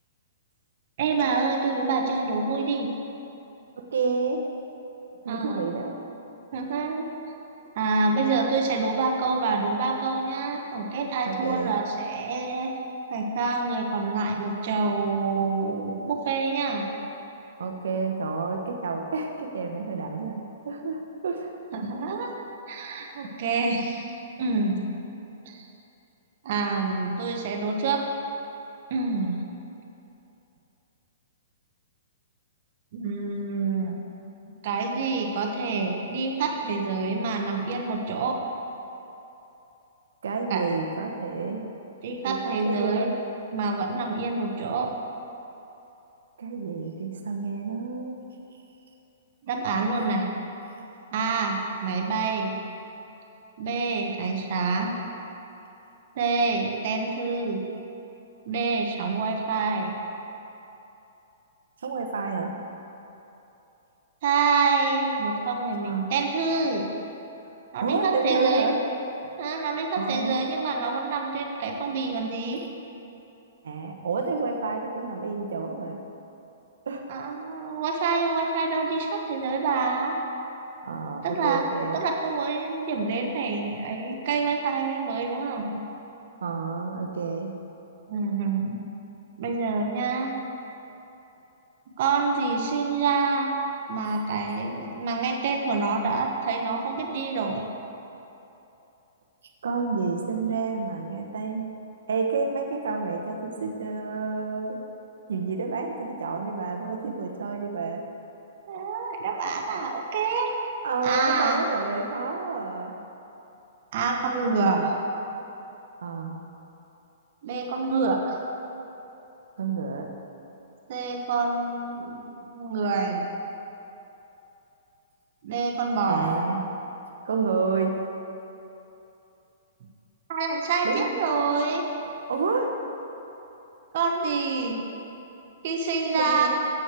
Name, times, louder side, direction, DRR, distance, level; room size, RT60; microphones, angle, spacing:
voice 1, 1.0-2.9 5.3-5.6 6.5-7.1 7.7-12.7 13.1-16.9 21.7-22.3 22.7-24.9 25.4-25.7 26.4-28.0 28.9-29.4 32.9-34.0 34.6-38.4 40.5-40.6 42.0-43.1 43.5-44.9 49.4-50.3 51.1-52.6 53.6-55.0 56.2-57.6 58.5-60.0 64.2-66.9 67.7-68.7 69.4-72.6 77.1-80.2 81.2-81.7 81.9-85.8 88.1-88.9 89.4-90.3 92.0-93.5 93.9-97.6 108.7-110.5 111.0-111.6 113.9-115.0 117.4-118.5 120.9-123.3 125.4-126.3 130.3-131.9 133.9-134.9 135.6-136.5, right 4 dB, 55° right, 2 dB, 1.3 m, -27 dB
voice 2, 3.8-4.4 5.2-5.9 11.2-11.8 17.6-21.5 40.2-41.6 42.2-43.1 46.4-48.2 61.8-62.6 65.8-66.1 67.8-68.8 69.9-70.4 72.6-72.7 73.6-76.0 76.9-77.0 80.8-82.0 86.4-87.5 99.6-101.6 102.1-104.8 105.3-108.0 110.8-112.9 116.0-116.4 119.6-120.1 126.1-126.6 127.2-128.0 130.8-131.2 132.3-132.7 136.1-136.5, right 4 dB, 80° right, 2 dB, 1.2 m, -29 dB
8.5 x 6.3 x 7.6 m, 2.9 s
hypercardioid pair, 135°, 0 cm